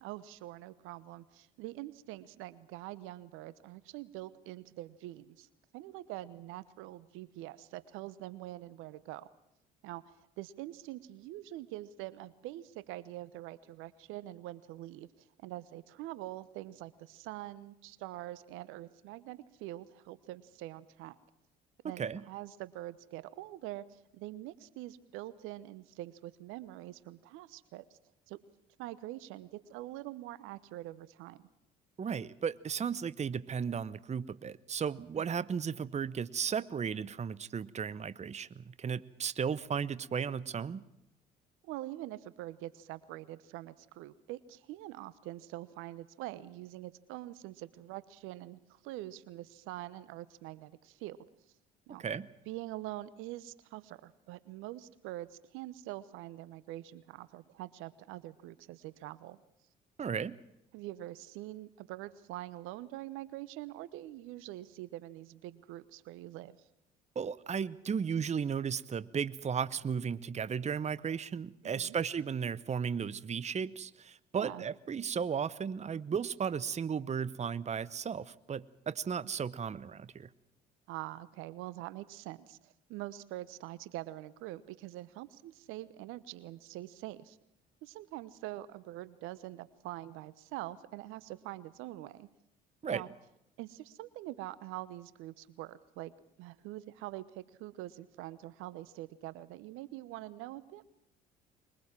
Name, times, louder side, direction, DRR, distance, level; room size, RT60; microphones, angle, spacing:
voice 1, 0.0-5.5 5.7-9.3 9.8-21.2 21.8-28.0 28.3-28.4 28.8-31.5 35.1-35.4 41.6-51.2 51.9-52.0 52.5-59.4 60.7-66.7 71.6-72.0 74.3-74.6 80.9-87.4 87.8-92.3 92.9-93.1 93.6-96.1 96.4-100.8, right 16 dB, 70° right, 18 dB, 1.0 m, -44 dB
voice 2, 32.0-40.8 52.0-52.3 60.0-60.4 67.2-80.3 92.8-93.0, right 7 dB, 30° right, 17 dB, 0.9 m, -35 dB
22.0 x 20.5 x 7.5 m, 0.82 s
hypercardioid pair, 55°, 21 cm